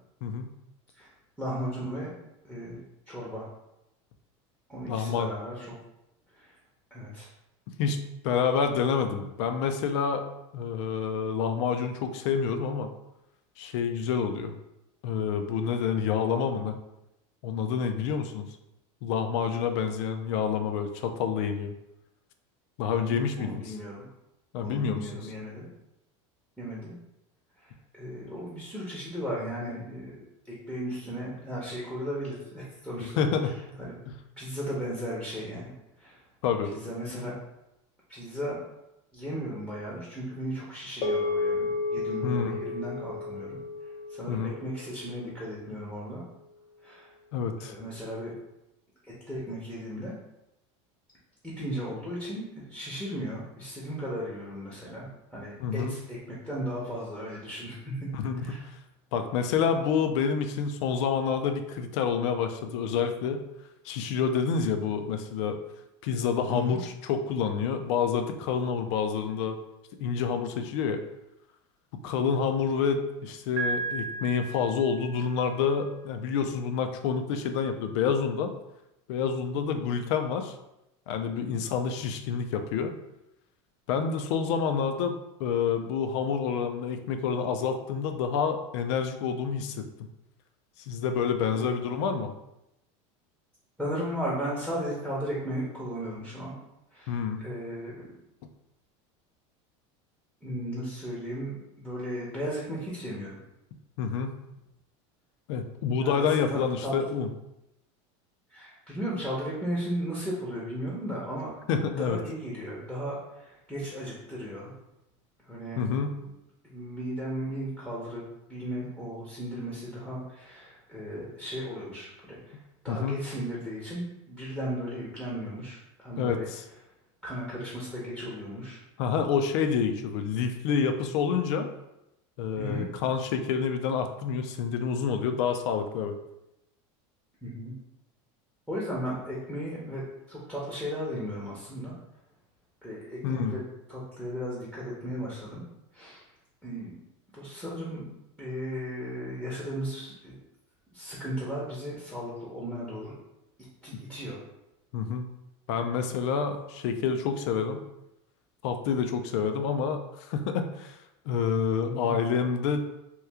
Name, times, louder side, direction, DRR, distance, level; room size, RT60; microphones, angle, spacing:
voice 1, 1.4-2.2 2.4-2.8 3.1-3.5 4.7-5.7 6.3-6.6 6.9-7.3 23.1-24.1 24.6-25.7 26.6-26.9 27.5-33.5 33.8-34.0 34.4-35.7 36.0-36.2 36.7-37.4 38.1-38.6 39.1-46.3 46.8-47.1 47.6-48.3 49.0-50.2 51.4-58.1 58.4-58.7 66.5-66.8 72.2-72.4 81.5-81.8 91.5-91.7 93.8-96.6 96.9-98.1 100.4-103.4 106.0-106.9 108.5-111.5 112.0-114.7 115.4-116.4 116.6-122.6 122.8-126.5 127.2-128.8 132.6-132.8 137.4-137.7 138.7-142.0 142.8-143.6 143.9-145.6 145.9-146.3 146.6-146.9 147.3-148.1 148.4-150.4 150.9-153.2 153.8-154.4 161.8-162.1, equal, ahead, -6 dB, 0.7 m, -36 dB
voice 2, 4.9-5.3 7.8-8.0 8.2-10.3 10.5-12.9 13.6-14.5 15.0-16.8 17.4-18.5 19.0-21.7 22.8-23.6 24.5-25.1 33.0-33.5 36.4-36.7 42.2-42.6 44.3-44.5 47.3-47.7 55.6-56.0 58.1-58.6 59.1-63.4 63.8-65.6 66.0-69.6 70.0-71.0 71.9-78.5 79.1-80.5 81.1-82.9 83.9-89.9 90.9-92.3 97.1-97.4 104.0-104.4 105.5-107.3 111.7-112.2 115.8-116.1 122.9-123.2 126.2-126.6 129.0-131.7 132.4-136.1 143.2-143.5 154.9-155.3 155.7-157.8 158.6-161.0 161.3-162.8, left 6 dB, 70° left, 7 dB, 0.4 m, -28 dB
sound 1, 41.0-45.5, left 3 dB, 50° left, 0.9 m, -32 dB
Piano, 73.6-75.5, right 4 dB, 80° right, 0.8 m, -34 dB
3.0 x 2.3 x 3.4 m, 0.88 s
supercardioid pair, 140°, 15 cm